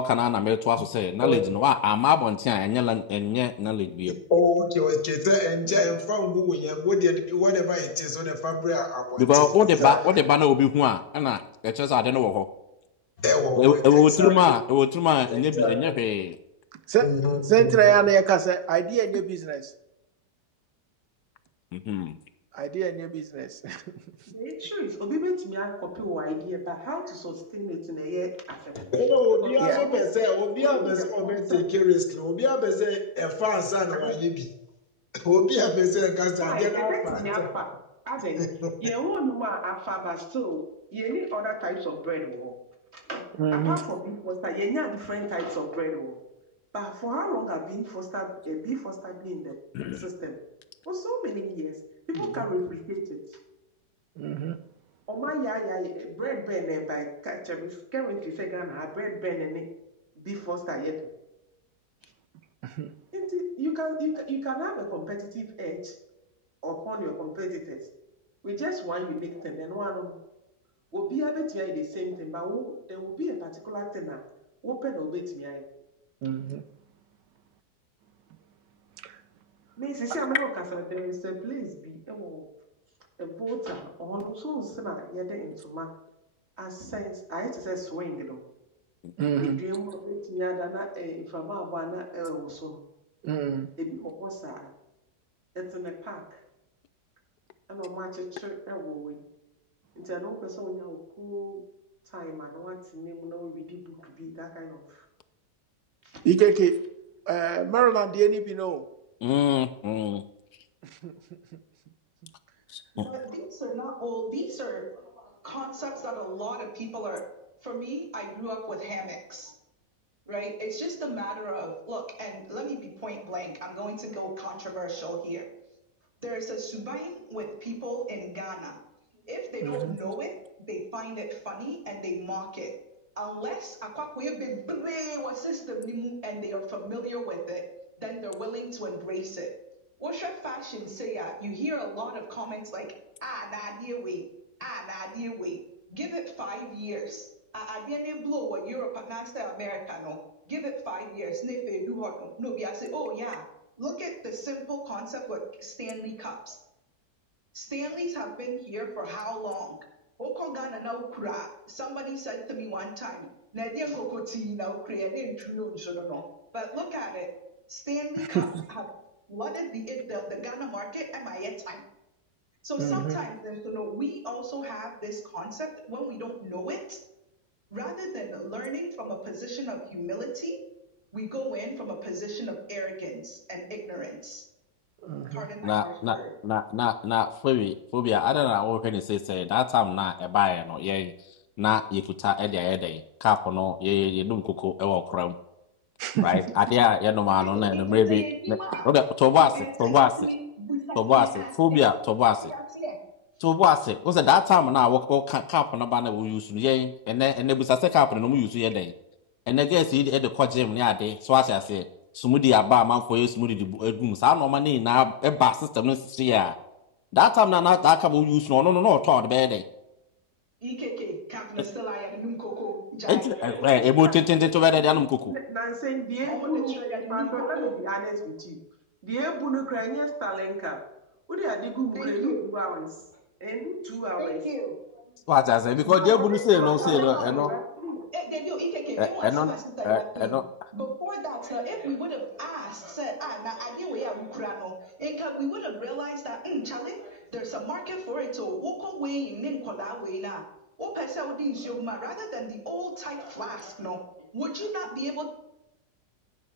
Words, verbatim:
kana na me to aso say knowledge no ama abonten enye enye knowledge bio okay okay say enje from go whatever it is on the fabric abonten because what the ba what the ba na obi hu a na e che say ade no wo ho e wo truma e wo truma enye bi enye pe se ntra ya na ye ka say idea enye business mhm idea in your business. It's true. Obi bet me a copy or idea, but how to sustain it in a year after. Obi a say Obi a say Obi take risk. Obi a say a fast and a yibi. Obi a say cancer. As in, you won't know a but still, you need other types of bread. Apart from beef foster, you need different types of bread. But for how long have been foster, a beef foster been in the system? For so many years. People can replicate it. Mm-hmm. Oh my yeah, yeah, bread burn by currently say Ghana bread burn and beef foster yet. You can you can you can have a competitive edge upon your competitors with just one unique thing, and one will be able to the same thing, but there will be a particular thing that open or wait me. Mm-hmm. Me say I'm not concerned. There is a place be a voter on so sena yede intoma as sense I to say swing you know. Mm. The dream of it me adana eh from abana eh so. Mm. E bi oposa. It's in a park. And no match church e wo we. Nti no person onya cool time and want name no read book be that kind of. Ikeke uh Maryland the any be no. Mm-hmm. But these are not old, these are concepts that a lot of people are, for me, I grew up with hammocks, right? It's just a matter of, look, and let me be point blank, I'm going to go controversial here. There's a subain with people in Ghana. If they don't mm-hmm. know it, they find it funny and they mock it. Unless a system and they are familiar with it, then they're willing to embrace it. What's your fashion say? Uh, you hear a lot of comments like, ah, nah, dear way, ah, nah, dear way. Give it five years. Ah, didn't blow what Europe and not America, no. Give it five years. No, I say, oh yeah. Look at the simple concept with Stanley Cups. Stanleys have been here for how long? Somebody said to me one time, but look at it. Stanley Cups have flooded the, the, the Ghana market at my time. So mm-hmm. sometimes you know, we also have this concept when we don't know it, rather than learning from a position of humility, we go in from a position of arrogance and ignorance. Mm-hmm. Na na na na na phobia I don't know what can say say that time na e buy no ye na yekuta e dia e dey cap no ye ye dum koko e wo kram. Right, adia ya no man on and maybe okay, Tobasi, Tobasi, Tobasi, phobia, Tobasi, Tobasi. Was at that time now walk cap on a banner we use ye, and then and there was a second cap and no use ye day. And I guess he at the quad gym near day, so as I say, Smoothie about man for you, smoothie the rooms. I know money now a bar system is here. That time now that couple use no no no no taught bad. E K K, Captain Stella and Coco. Right, able to tend to wear the animal cuckoo. I'm saying, the honest with you. The Ukrainian Stalenka, would you have two hours and two hours? What I say, because they're going to say no, say no, and no. Before that, sir, if we would have asked, said, ah, now I did we have Ukraino, we would have realized that, mm, Charlie, there's a market for it to walk away in Ninkola way now. Rather than the old type flask, no, would you not be able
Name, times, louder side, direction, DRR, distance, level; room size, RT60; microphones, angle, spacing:
voice 1, 0.0-4.1 9.2-12.5 13.6-16.4 21.7-22.2 49.7-50.0 109.2-110.2 112.7-113.1 185.6-186.2 186.4-191.1 191.6-195.3 196.2-198.6 198.8-199.5 199.8-200.1 201.0-201.3 201.6-202.5 203.4-208.9 209.5-211.8 212.1-216.5 217.1-219.6 223.1-225.3 235.3-237.5 239.0-239.5 239.8-240.4, left 10 dB, 75° left, 13 dB, 1.1 m, -22 dB
voice 2, 4.3-10.1 13.2-14.5 15.3-15.8 17.0-17.9 28.7-34.5 35.1-37.5 38.4-38.7, left 4 dB, 60° left, 5 dB, 1.8 m, -24 dB
voice 3, 17.5-19.7 22.5-23.8 29.6-29.8 43.4-43.8 54.2-54.6 62.6-62.9 76.2-76.6 89.2-89.6 93.2-93.7 106.2-106.7 107.3-108.8 111.0-111.1 129.6-130.0 168.3-168.4 172.8-173.2 185.0-185.5 196.0-196.6, right 9 dB, 80° right, 13 dB, 1.3 m, -24 dB
voice 4, 24.3-28.9 29.4-31.6 33.9-34.2 36.4-37.7 38.1-38.4 38.8-40.6 40.9-42.5 42.9-46.2 46.7-49.6 50.0-50.4 50.9-51.8 52.1-53.4 55.1-59.7 60.2-61.1 63.1-66.0 66.6-67.8 68.4-70.1 70.9-74.2 74.6-75.6 79.8-82.5 83.2-85.9 86.6-88.4 89.4-92.8 93.8-94.7 95.6-96.4 97.7-99.1 100.0-101.6 102.1-105.0 106.0-106.2 223.5-228.6 229.0-230.8 231.3-232.9 233.4-234.4 236.1-238.0, right 1 dB, 40° right, 2 dB, 2.3 m, -32 dB
voice 5, 112.9-117.2 117.6-119.5 120.3-125.4 126.2-128.8 129.1-130.3 130.7-132.7 133.2-137.6 138.0-139.5 140.0-142.9 143.2-144.3 144.6-145.6 145.9-147.3 147.5-150.2 150.5-153.4 153.8-156.6 157.5-159.8 160.2-163.3 163.5-166.2 166.5-167.3 167.7-168.8 169.3-171.8 172.6-177.0 177.7-180.6 181.1-184.4 185.3-186.3 197.4-198.9 199.3-201.8 202.4-203.0 220.6-223.6 226.3-227.7 231.9-232.4 234.2-235.0 235.8-236.1 236.6-237.5 238.1-240.4 240.7-250.4 250.8-255.3, right 1 dB, 20° right, -1 dB, 2.6 m, -34 dB
11.5 x 10.0 x 3.3 m, 0.89 s
omnidirectional pair, 1.8 m